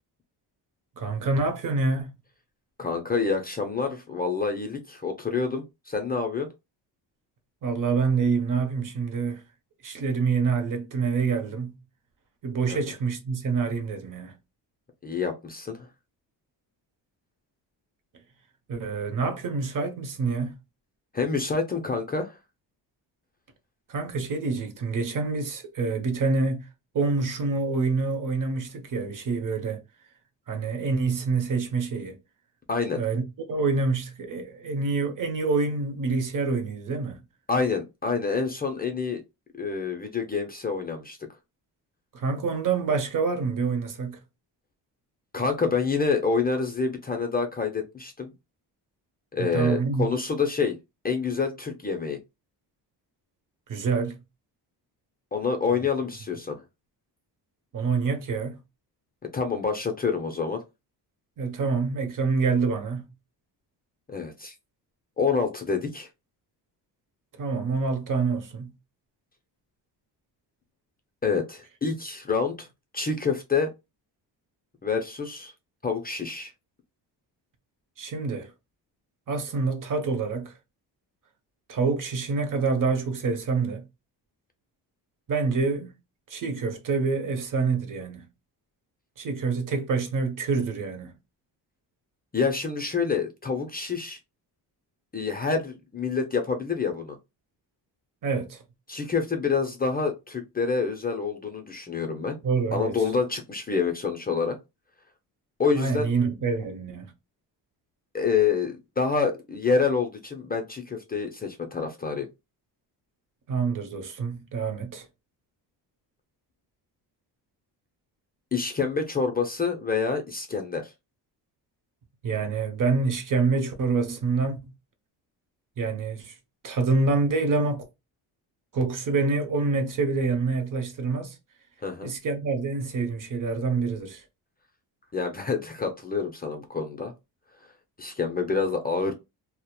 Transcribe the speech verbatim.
Kanka ne yapıyorsun ya? Kanka iyi akşamlar. Vallahi iyilik. Oturuyordum. Sen ne yapıyorsun? Vallahi ben de iyiyim. Ne yapayım şimdi? İşlerimi yeni hallettim, eve geldim. Bir boşa He, çıkmıştım, seni arayayım dedim ya. iyi yapmışsın. Ee, Ne yapıyorsun? Müsait misin ya? Hem müsaitim kanka. Kanka şey diyecektim. Geçen biz e, bir tane o mu şu mu oyunu oynamıştık ya. Bir şey böyle hani en iyisini seçme şeyi. Aynen. Ee, oynamıştık. E, En iyi en iyi oyun bilgisayar oyunuydu değil mi? Aynen. Aynen. En son en iyi e, video games'e oynamıştık. Kanka ondan başka var mı? Bir oynasak. Kanka ben yine oynarız diye bir tane daha kaydetmiştim. E, E, tamam. konusu da şey. En güzel Türk yemeği. Güzel. Onu oynayalım istiyorsan. Onu oynayak ya. E, tamam başlatıyorum o zaman. E, tamam, ekranım geldi bana. Evet. on altı dedik. Tamam, on altı tane olsun. Evet. İlk round çiğ köfte versus tavuk şiş. Şimdi aslında tat olarak tavuk şişi ne kadar daha çok sevsem de bence çiğ köfte bir efsanedir yani. Çiğ köfte tek başına bir türdür yani. Ya şimdi şöyle tavuk şiş e, her millet yapabilir ya bunu. Evet, Çiğ köfte biraz daha Türklere özel olduğunu düşünüyorum ben. doğru, evet. Anadolu'dan çıkmış bir yemek sonuç olarak. O Aynen, yüzden iyi noktaya değindin ya. e, daha yerel olduğu için ben çiğ köfteyi seçme taraftarıyım. Tamamdır dostum, devam et. İşkembe çorbası veya İskender. Yani ben işkembe çorbasından, yani tadından değil ama kokusu beni on metre bile yanına yaklaştırmaz. Hı hı. İskender de en sevdiğim şeylerden biridir. Ya ben de katılıyorum sana bu konuda. İşkembe biraz da ağır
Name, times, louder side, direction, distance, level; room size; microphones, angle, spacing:
voice 1, 1.0-2.2 7.6-9.4 9.8-11.8 12.4-14.3 18.7-20.6 23.9-26.7 26.9-29.8 30.5-32.2 33.0-33.2 33.5-37.2 42.1-44.2 49.4-50.1 53.7-54.1 55.7-55.8 57.7-58.6 61.4-63.1 67.4-68.7 78.0-78.5 79.3-80.5 81.7-83.9 85.3-86.0 86.3-88.3 89.2-91.1 98.2-98.6 102.4-103.0 105.7-107.1 113.5-115.1 122.2-124.7 125.8-126.4 126.6-127.8 128.7-131.4 132.0-134.2, right 4 dB, 45° right, 0.8 m, -26 dB
voice 2, 2.8-6.5 12.7-12.8 15.0-15.9 21.1-22.4 32.7-33.0 37.5-39.2 39.6-41.2 45.3-48.3 49.3-50.8 51.0-52.2 55.3-56.6 59.3-60.6 64.1-64.5 65.2-66.1 71.2-72.7 72.9-73.7 74.8-75.5 75.8-76.5 92.3-94.2 95.1-97.2 98.9-102.4 102.7-104.6 105.6-106.1 108.1-112.3 118.5-120.9 131.8-132.1 135.1-137.1 138.0-139.1, left 5 dB, 20° left, 0.5 m, -27 dB
2.7 x 2.1 x 2.2 m
cardioid pair, 80°, 44 cm